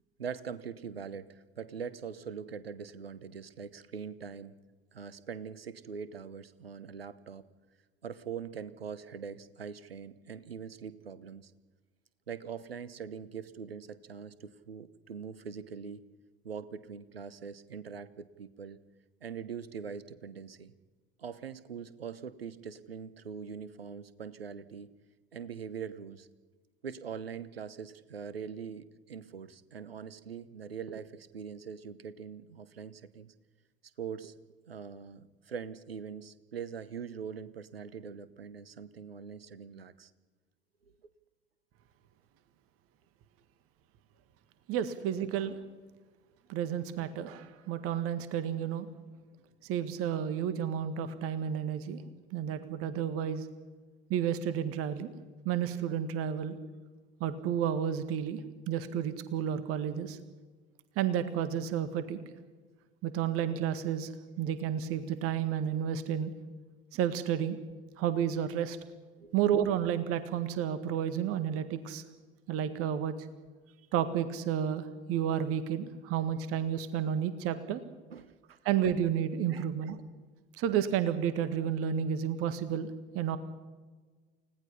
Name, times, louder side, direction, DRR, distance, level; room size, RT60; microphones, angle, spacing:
voice 1, 0.2-4.5 4.9-7.4 8.0-11.5 12.3-16.0 16.4-18.8 19.2-20.7 21.2-24.9 25.3-26.3 26.8-33.3 34.0-34.3 34.7-40.1 69.2-69.4 78.1-78.6 79.5-79.7, right 6 dB, 80° right, 16 dB, 1.0 m, -42 dB
voice 2, 44.7-45.6 46.5-48.9 49.6-52.0 52.3-53.5 54.1-55.1 55.4-56.6 57.2-60.2 60.9-62.2 63.0-66.3 66.9-67.6 68.0-68.8 69.3-72.0 72.5-73.1 73.9-77.8 78.6-80.0 80.5-83.4, right 9 dB, 50° right, 12 dB, 1.7 m, -31 dB
29.5 x 17.5 x 5.6 m, 1.3 s
figure-of-eight pair, 65°, 29 cm